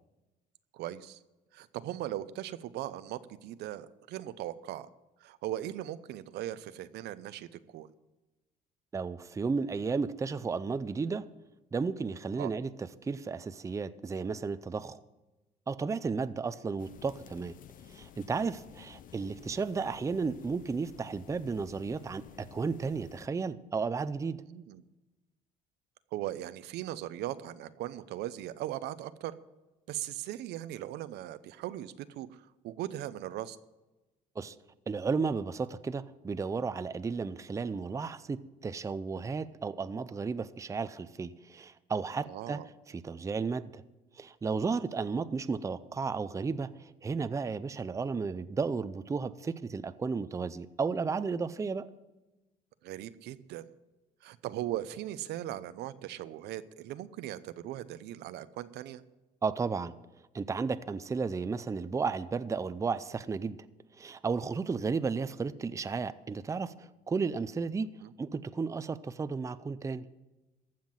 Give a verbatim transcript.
كويس. طب هما لو اكتشفوا بقى أنماط جديدة غير متوقعة، هو إيه اللي ممكن يتغير في فهمنا لنشأة الكون؟ لو في يوم من الأيام اكتشفوا أنماط جديدة، ده ممكن يخلينا آه. نعيد التفكير في أساسيات زي مثلا التضخم أو طبيعة المادة أصلا والطاقة كمان. أنت عارف، الاكتشاف ده أحيانا ممكن يفتح الباب لنظريات عن أكوان تانية، تخيل، أو أبعاد جديدة. مم. هو يعني في نظريات عن أكوان متوازية أو أبعاد أكتر، بس إزاي يعني العلماء بيحاولوا يثبتوا وجودها من الرصد؟ بص، العلماء ببساطة كده بيدوروا على أدلة من خلال ملاحظة تشوهات أو أنماط غريبة في إشعاع الخلفية، أو حتى آه. في توزيع المادة. لو ظهرت أنماط مش متوقعة أو غريبة، هنا بقى يا باشا العلماء بيبدأوا يربطوها بفكرة الأكوان المتوازية أو الأبعاد الإضافية بقى. غريب جدا. طب هو في مثال على نوع التشوهات اللي ممكن يعتبروها دليل على أكوان تانية؟ آه طبعا، أنت عندك أمثلة زي مثلا البقع الباردة أو البقع الساخنة جدا، أو الخطوط الغريبة اللي هي في خريطة الإشعاع. أنت تعرف كل الأمثلة دي مهم. ممكن تكون أثر تصادم مع كون تاني.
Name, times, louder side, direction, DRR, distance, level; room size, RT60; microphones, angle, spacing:
voice 1, 0.7-1.2 1.5-4.9 5.2-7.9 12.4-12.5 24.5-24.8 26.1-29.4 29.9-33.6 42.2-42.7 52.8-53.7 54.2-59.0 68.0-68.1, right 13 dB, 80° right, 14 dB, 0.7 m, -39 dB
voice 2, 8.9-11.2 11.7-15.0 15.7-17.6 17.9-24.4 34.4-34.6 34.9-42.6 42.9-43.8 44.1-51.9 59.4-60.0 60.3-63.6 64.0-67.9 68.2-70.0, right 4 dB, 20° right, 14 dB, 0.5 m, -33 dB
sound 1, 16.8-23.3, left 10 dB, 55° left, 0.6 m, -52 dB
15.0 x 5.9 x 8.9 m, 1.1 s
cardioid pair, 110°, 17 cm